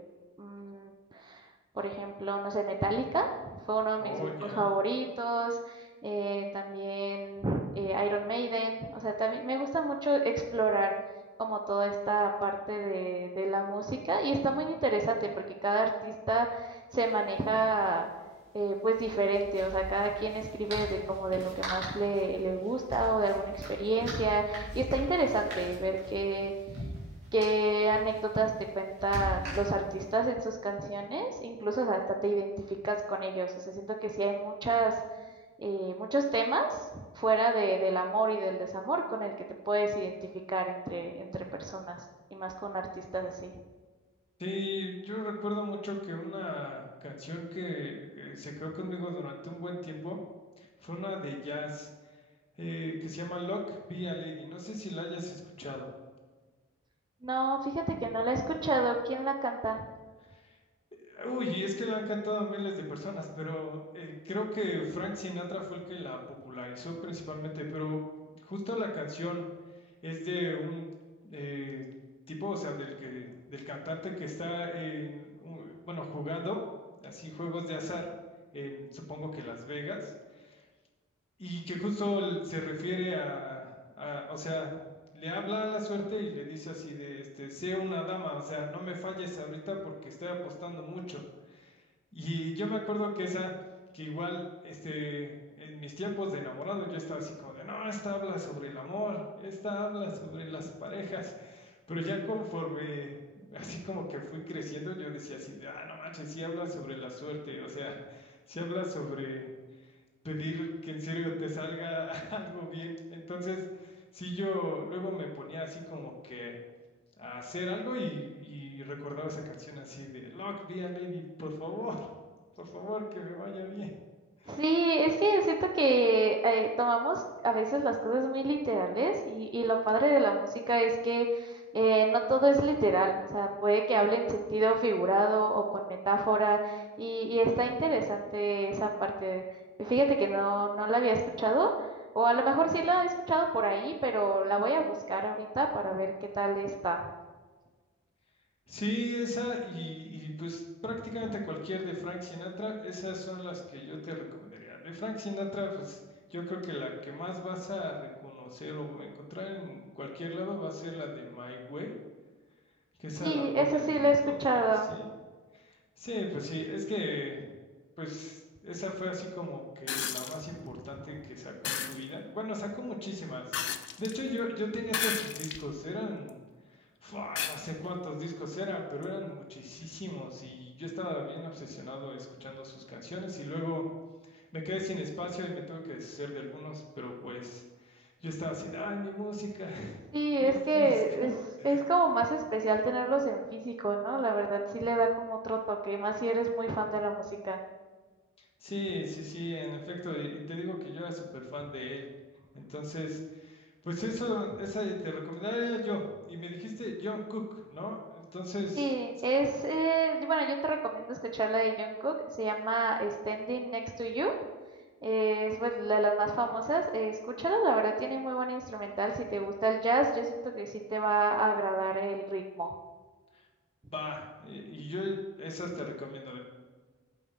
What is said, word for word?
mm, por ejemplo, no sé, Metallica, fue uno de mis Oh, grupos ya. favoritos, eh, también eh, Iron Maiden, o sea, también me gusta mucho explorar como toda esta parte de, de la música y está muy interesante porque cada artista se maneja eh, pues diferente, o sea, cada quien escribe de como de lo que más le, le gusta o de alguna experiencia y está interesante ver qué, qué anécdotas te cuentan los artistas en sus canciones, incluso hasta te identificas con ellos, o sea, siento que sí hay muchas, eh, muchos temas fuera de, del amor y del desamor con el que te puedes identificar entre, entre personas y más con artistas así. Sí, yo recuerdo mucho que una canción que eh, se quedó conmigo durante un buen tiempo fue una de jazz eh, que se llama Lock Be a Lady. No sé si la hayas escuchado. No, fíjate que no la he escuchado. ¿Quién la canta? Uy, es que la han cantado miles de personas, pero eh, creo que Frank Sinatra fue el que la popularizó principalmente, pero justo la canción es de un eh, tipo, o sea, del que, del cantante que está en, un- bueno, jugando así juegos de azar en, supongo que Las Vegas, y que justo el- se refiere a, a, o sea, le habla a la suerte y le dice así de, este, sé una dama, o sea, no me falles ahorita porque estoy apostando mucho. Y yo me acuerdo que esa, que igual, este, en mis tiempos de enamorado, yo estaba así como de, no, esta habla sobre el amor, esta habla sobre las parejas, pero ya conforme, así como que fui creciendo, yo decía así de, ah, no manches, sí habla sobre la suerte, o sea, sí habla sobre pedir que en serio te salga algo bien. Entonces, sí, yo luego me ponía así como que a hacer algo y, y recordaba esa canción así de Lock, be a lady, por favor, por favor, que me vaya bien. Sí, es que siento que eh, tomamos a veces las cosas muy literales y, y lo padre de la música es que eh, no todo es literal, o sea, puede que hable en sentido figurado o con metáfora y, y está interesante esa parte. Fíjate que no, no la había escuchado o a lo mejor sí la he escuchado por ahí, pero la voy a buscar ahorita para ver qué tal está. Sí, esa y, y pues prácticamente cualquier de Frank Sinatra, esas son las que yo te recomendaría. De Frank Sinatra, pues yo creo que la que más vas a reconocer o encontrar en cualquier lado va a ser la de My Way, que esa la Sí, esa ponen sí la he en todos lados, escuchado. sí. Sí, pues sí, es que, pues, esa fue así como que la más importante que sacó en su vida. Bueno, sacó muchísimas. De hecho, yo, yo tenía todos sus discos, eran, fua, no sé cuántos discos eran, pero eran muchísimos y yo estaba bien obsesionado escuchando sus canciones y luego me quedé sin espacio y me tuve que deshacer de algunos, pero pues yo estaba así, ay, mi música, Sí, es mi que música. es, es como más especial tenerlos en físico, ¿no? La verdad sí le da como otro toque, más si eres muy fan de la música. Sí, sí, sí, en efecto, y y te digo que yo era súper fan de él. Entonces, pues eso, esa te recomendaría yo. Y me dijiste John Cook, ¿no? Entonces, Sí, es, eh, bueno, yo te recomiendo escuchar la de Jungkook, se llama Standing Next to You, es pues, de las más famosas, eh, escúchala, la verdad tiene muy buen instrumental, si te gusta el jazz, yo siento que sí te va a agradar el ritmo. va, eh, y yo esas te recomiendo.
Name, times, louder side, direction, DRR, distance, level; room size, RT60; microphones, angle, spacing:
voice 1, 0.4-1.4 1.7-3.3 3.7-10.9 11.4-15.3 15.6-18.1 18.5-26.5 27.3-34.9 35.6-39.3 39.7-42.0 42.3-43.5 57.2-59.8 124.5-139.4 139.8-141.9 142.1-147.1 163.2-164.9 190.1-191.4 191.6-197.6 208.8-214.3 215.0-222.7, right 2 dB, 20° right, 4 dB, 0.6 m, -29 dB
voice 2, 4.0-4.7 44.4-50.2 50.6-51.9 52.6-55.9 60.3-60.4 61.1-69.4 70.0-70.9 71.2-71.8 72.3-76.6 77.0-78.1 78.5-80.6 81.4-84.8 85.1-91.2 91.5-91.8 92.1-93.5 93.9-109.5 110.2-116.6 117.2-122.1 122.6-123.9 124.4-124.6 148.7-156.0 156.3-161.9 163.0-165.1 165.5-167.5 168.0-176.4 177.0-183.9 184.2-190.0 190.4-191.3 191.6-191.8 198.4-202.1 202.5-208.9 223.3-223.4 223.9-226.4, left 1 dB, 30° left, 2 dB, 1.5 m, -37 dB
sound 1, 16.9-17.0 17.2-17.4 18.9-30.1, right 1 dB, 55° right, 3.8 m, -41 dB
sound 2, 169.9-170.4 171.6-172.0 173.5-174.1 174.9-175.6 176.3-176.4 177.4-177.6 179.0-179.1, left 9 dB, 60° left, 0.7 m, -33 dB
8.7 x 7.7 x 6.0 m, 1.3 s
head